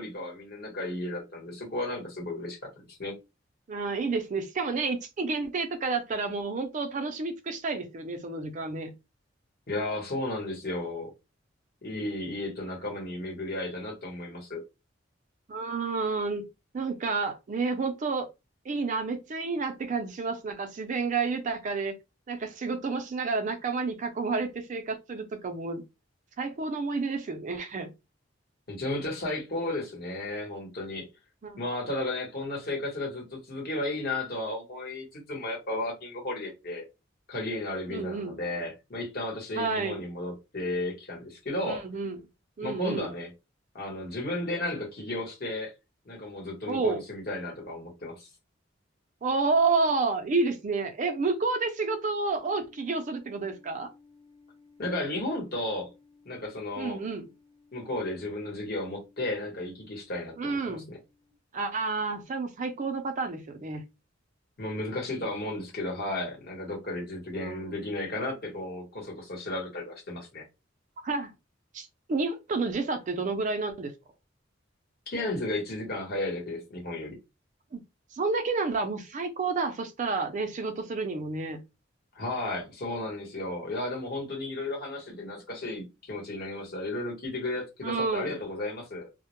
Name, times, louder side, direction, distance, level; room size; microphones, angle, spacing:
voice 1, 0.0-3.1 9.7-11.1 11.8-14.6 28.7-31.1 31.6-36.8 37.3-41.9 42.6-43.3 43.7-45.7 46.0-48.3 54.8-55.9 56.2-57.0 57.7-61.0 64.6-70.5 75.1-77.2 82.1-89.1, left 2 dB, 55° left, 1.0 m, -34 dB
voice 2, 3.7-8.9 15.5-16.4 16.7-18.3 18.7-22.0 22.3-25.8 26.4-27.9 31.4-31.6 37.9-38.4 39.6-40.0 41.7-42.2 42.6-43.1 46.7-47.0 49.2-53.9 56.8-57.3 60.4-60.9 61.5-63.8 67.3-67.7 71.0-71.3 71.7-73.9 77.7-77.8 78.1-81.6 87.8-88.4, right 4 dB, 40° right, 0.4 m, -30 dB
sound 1, 52.3-61.3, left 4 dB, 15° left, 0.7 m, -59 dB
2.1 x 2.0 x 2.9 m
head